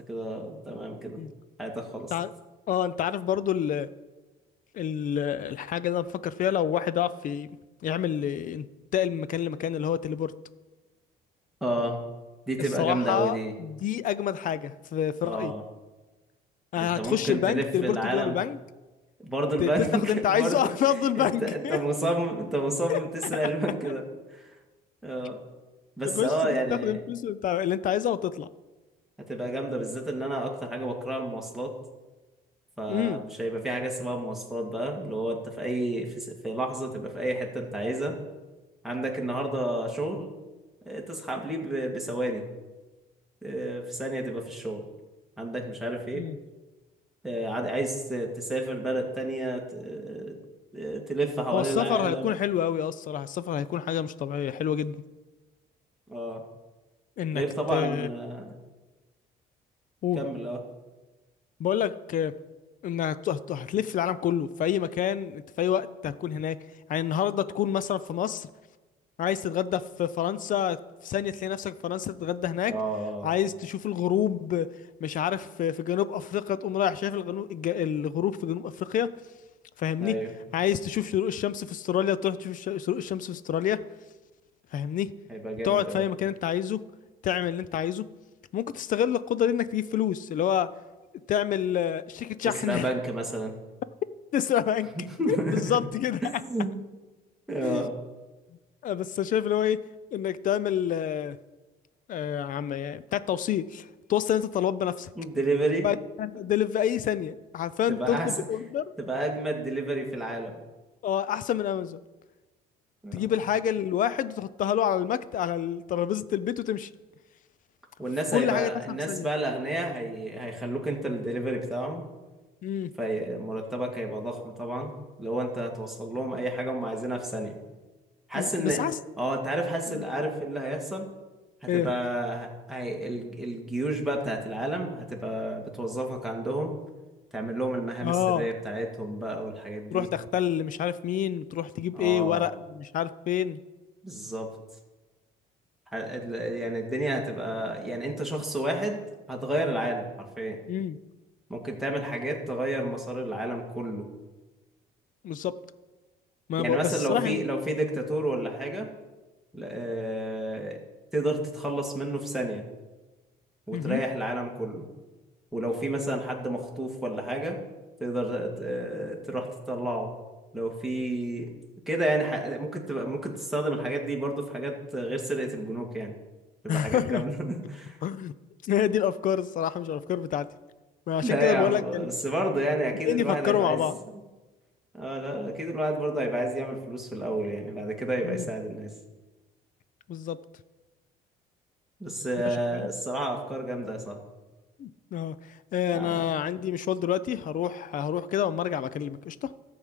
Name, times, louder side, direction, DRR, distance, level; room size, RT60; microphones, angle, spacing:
voice 1, 0.1-1.2 1.6-2.1 11.6-12.0 12.5-13.5 15.2-15.6 16.8-18.3 19.2-20.7 21.1-24.0 24.3-24.5 25.0-25.4 26.0-27.0 29.3-31.7 32.8-38.2 38.8-40.3 40.9-42.5 43.4-44.8 45.4-46.3 47.2-50.4 50.7-52.3 56.1-56.4 57.3-58.5 60.1-60.6 72.7-73.3 80.0-80.3 85.3-86.0 92.4-93.6 95.0-95.8 96.2-96.8 97.5-97.9 105.2-105.9 107.9-108.3 109.0-110.6 113.0-113.3 118.0-122.0 123.0-124.9 125.2-127.6 128.3-128.8 129.2-131.1 131.6-136.7 137.3-140.1 141.9-142.5 144.0-144.5 145.9-149.0 149.3-150.6 151.5-154.1 156.6-158.9 159.5-160.8 161.1-162.6 163.7-164.9 165.5-167.6 168.0-170.1 170.5-171.5 171.9-176.1 176.6-178.0 181.2-183.8 184.9-188.9 192.0-194.2 195.9-196.2, right 1 dB, ahead, -1 dB, 2.1 m, -30 dB
voice 2, 2.7-3.9 4.7-7.5 7.8-10.3 12.8-15.5 16.7-18.6 19.6-21.8 22.9-23.4 26.1-28.5 32.9-33.2 46.1-46.4 51.5-55.0 57.2-57.4 57.7-58.1 60.0-60.2 61.6-62.3 62.8-66.6 66.9-68.5 69.2-72.8 73.2-74.7 75.0-79.1 79.8-80.2 80.5-83.8 84.7-85.1 85.6-86.8 87.2-88.0 88.5-90.7 91.3-92.9 94.3-94.9 95.3-96.2 97.6-97.9 98.8-99.8 100.1-101.4 102.1-105.1 105.8-108.9 111.0-112.0 113.1-116.9 118.3-119.3 122.6-122.9 128.3-128.9 129.9-130.1 131.7-131.9 138.0-138.5 139.9-143.6 150.7-151.0 155.2-155.6 156.5-157.4 163.7-164.0 176.7-177.2 178.0-178.3 178.6-180.5 181.1-182.1 183.1-184.0 188.2-188.5 190.1-190.4 192.4-192.9 194.8-195.3 195.7-199.5, left 10 dB, 50° left, 16 dB, 0.5 m, -28 dB
13.5 x 4.8 x 7.4 m, 1.2 s
cardioid pair, 110°, 17 cm